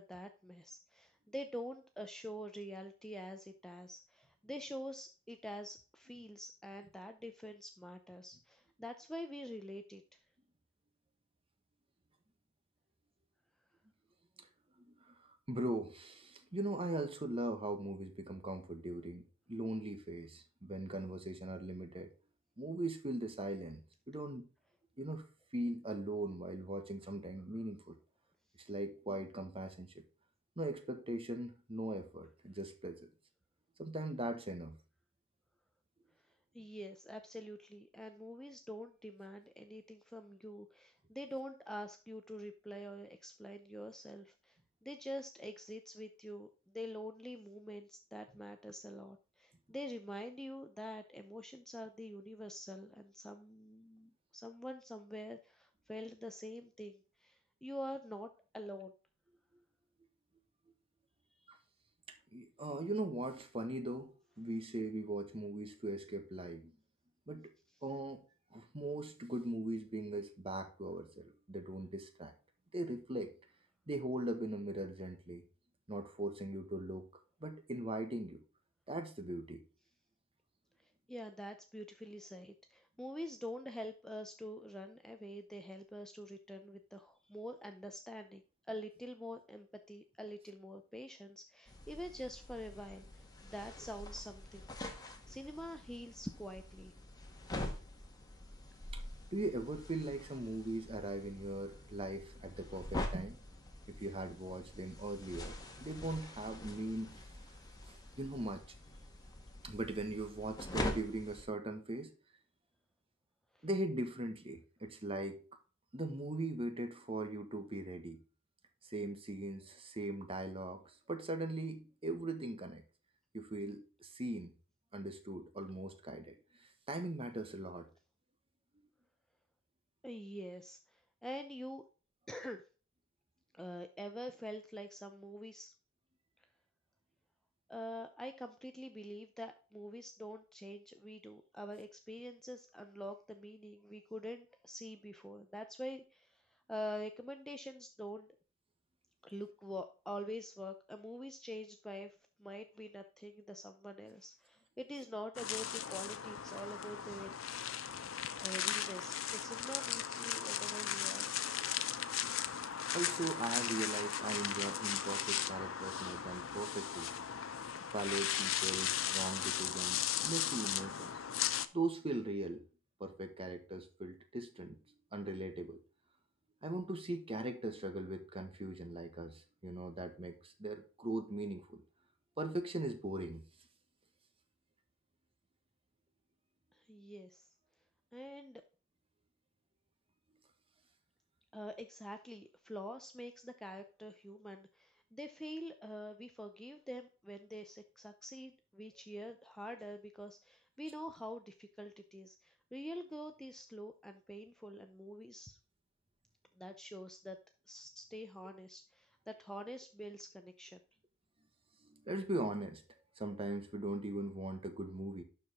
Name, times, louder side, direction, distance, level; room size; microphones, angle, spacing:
voice 1, 0.0-10.2 36.5-58.9 61.4-61.5 80.8-88.4 88.7-94.6 95.3-96.9 113.5-113.7 130.0-131.8 132.3-132.6 133.6-135.7 137.7-148.3 149.2-157.4 158.4-161.3 186.7-187.5 188.1-188.6 191.5-205.6 206.6-207.4 207.7-210.8, equal, 5° left, 0.6 m, -47 dB
voice 2, 15.0-22.1 22.6-23.8 24.1-24.5 25.0-25.2 25.5-28.0 28.6-30.0 30.6-33.1 33.8-34.7 61.5-61.6 62.1-66.7 67.3-67.5 67.8-68.2 68.5-72.3 72.7-73.3 73.9-75.4 75.9-77.0 77.4-78.4 78.9-79.6 98.9-99.0 99.3-103.4 103.9-105.5 105.8-107.1 107.8-108.6 109.6-112.1 113.6-115.4 115.9-118.2 118.8-122.8 123.3-124.5 124.9-127.9 162.9-167.1 167.9-171.2 171.5-172.6 173.0-174.8 175.1-175.8 176.6-181.8 182.4-183.4 211.8-212.8 213.2-215.2, right 1 dB, 25° right, 1.3 m, -40 dB
sound 1, 91.7-111.5, left 1 dB, 20° left, 1.4 m, -46 dB
sound 2, 155.3-171.7, left 10 dB, 70° left, 0.7 m, -37 dB
12.0 x 4.8 x 3.6 m
head